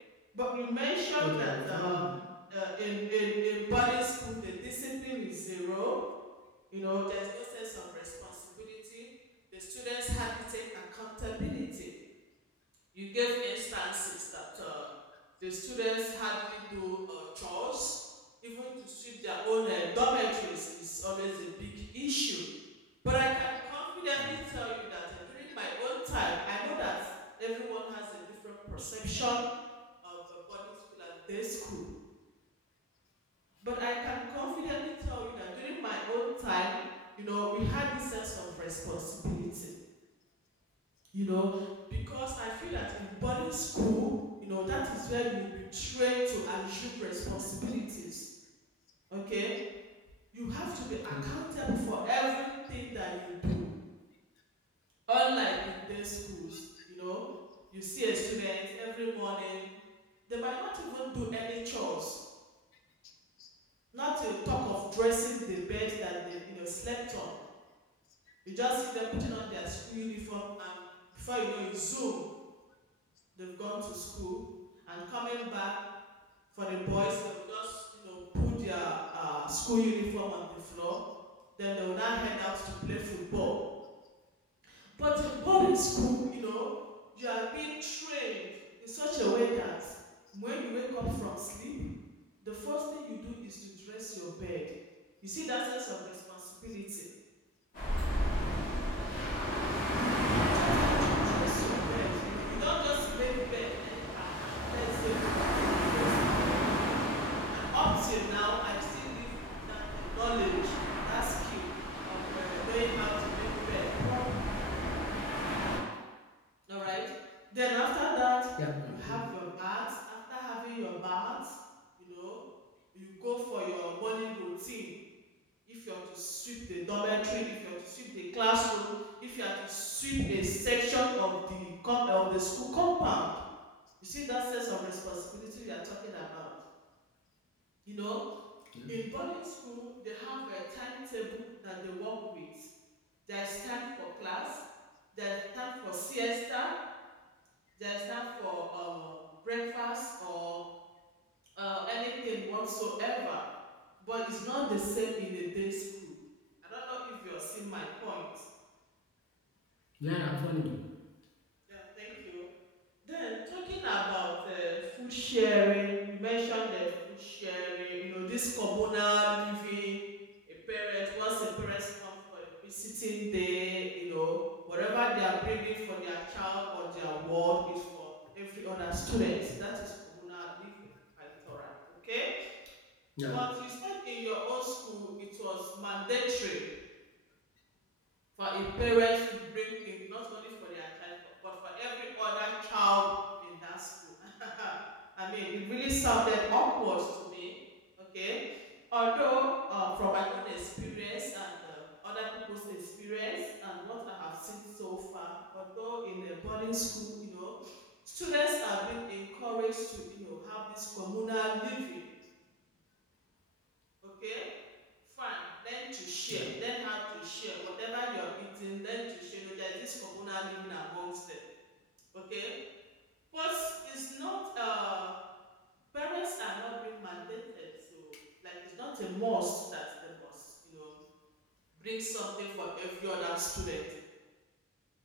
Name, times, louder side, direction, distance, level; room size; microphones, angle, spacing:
voice 1, 0.3-2.3 2.5-6.0 6.7-8.3 8.6-9.0 9.5-10.6 10.9-11.9 12.9-14.9 15.4-18.0 18.4-22.4 23.0-26.9 27.4-29.5 30.0-30.2 30.5-31.9 33.6-36.8 37.2-39.7 41.1-41.7 42.1-44.1 44.4-48.3 49.1-49.5 50.3-53.7 55.1-56.6 56.9-57.2 57.7-59.7 60.3-62.2 63.9-67.3 68.5-70.8 71.1-72.2 73.4-74.4 74.9-75.7 76.6-81.0 81.6-83.5 84.7-86.7 87.2-88.5 88.8-89.9 90.3-91.9 92.4-94.6 95.2-97.0 99.9-104.4 104.7-106.6 107.5-110.8 111.1-111.6 112.0-114.5 116.7-117.0 117.5-118.4 118.9-121.5 122.0-122.4 122.9-124.9 125.7-128.9 129.2-133.3 134.0-136.5 137.9-138.2 138.9-142.4 143.3-144.5 145.2-146.7 147.8-149.2 149.4-150.6 151.6-153.4 154.0-156.1 156.7-158.2 161.7-162.4 163.0-170.0 170.7-174.4 174.7-180.7 181.2-181.7 182.1-182.5 183.3-186.6 188.4-191.1 191.4-193.1 193.4-194.7 195.2-197.5 198.1-198.4 198.9-207.7 208.1-212.0 214.2-214.5 215.2-221.4 222.1-222.5 223.3-225.1 225.9-228.1 228.4-230.3 230.6-231.0 231.8-233.8, equal, 50° right, 0.6 m, -35 dB
voice 2, 1.2-2.2 47.2-47.3 51.1-51.3 56.5-56.6 63.4-63.5 69.2-69.3 118.6-119.2 138.7-139.0 160.0-160.9 183.2-183.5 216.3-216.6 228.1-228.2, left 3 dB, 85° left, 0.3 m, -36 dB
sound 1, 97.7-115.8, equal, 40° left, 0.6 m, -33 dB
2.3 x 2.1 x 2.7 m
head